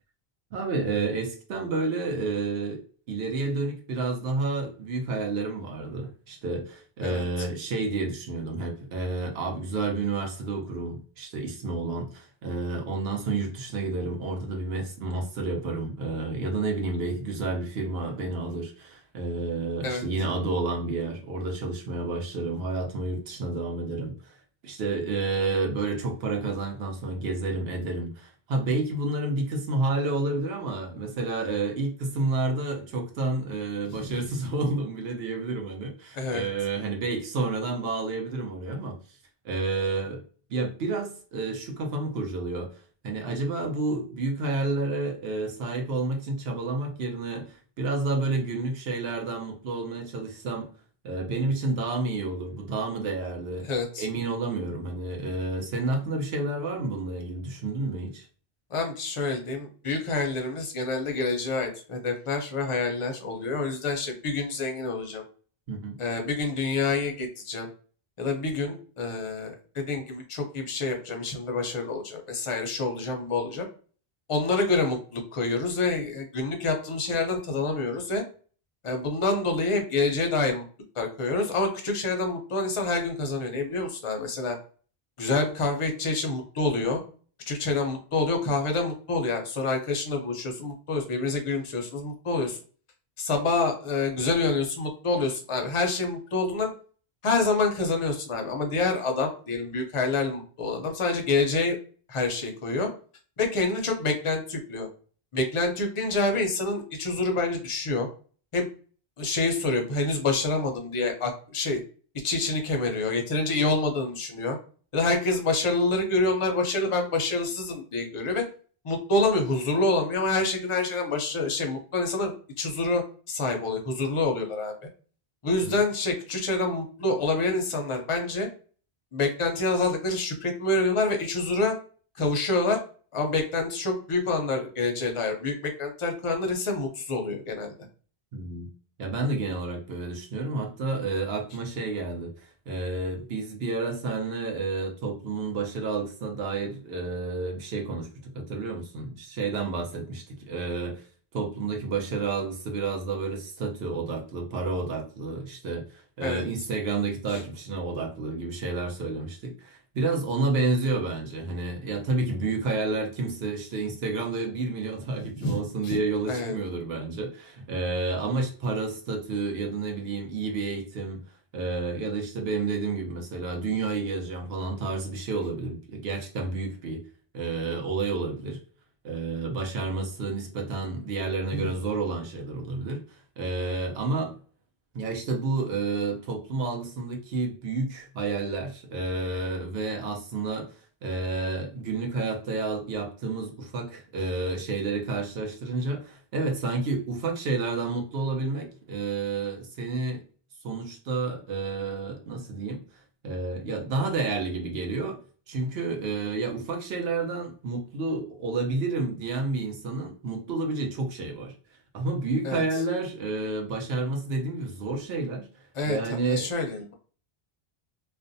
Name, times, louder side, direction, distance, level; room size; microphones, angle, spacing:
voice 1, 0.5-2.8 3.1-24.3 24.6-39.0 39.4-40.2 40.5-42.7 43.0-50.7 51.0-53.7 54.0-58.3 65.7-66.0 125.6-125.8 138.3-138.7 139.0-151.1 151.3-171.2 171.5-177.0 177.3-178.6 179.0-183.0 183.4-184.3 184.9-190.7 191.0-200.2 200.6-202.8 203.2-205.2 205.5-211.5 211.9-216.5, right 3 dB, 75° right, 0.9 m, -30 dB
voice 2, 53.6-54.1 58.7-65.2 66.0-67.7 68.2-73.7 74.3-78.2 78.8-80.6 81.0-84.6 85.2-87.0 87.5-92.6 93.2-96.7 97.2-101.8 102.1-102.9 103.4-104.9 105.3-108.1 108.5-108.7 109.2-111.8 112.2-114.6 114.9-118.4 118.8-124.9 125.4-128.5 129.1-131.8 132.2-132.8 133.1-137.7 156.2-156.4 157.3-157.4 165.2-166.0 166.3-166.6 181.5-181.7 212.4-212.6 215.7-216.0 216.2-216.9, left 3 dB, 45° left, 0.5 m, -27 dB
2.5 x 2.1 x 2.5 m
omnidirectional pair, 1.0 m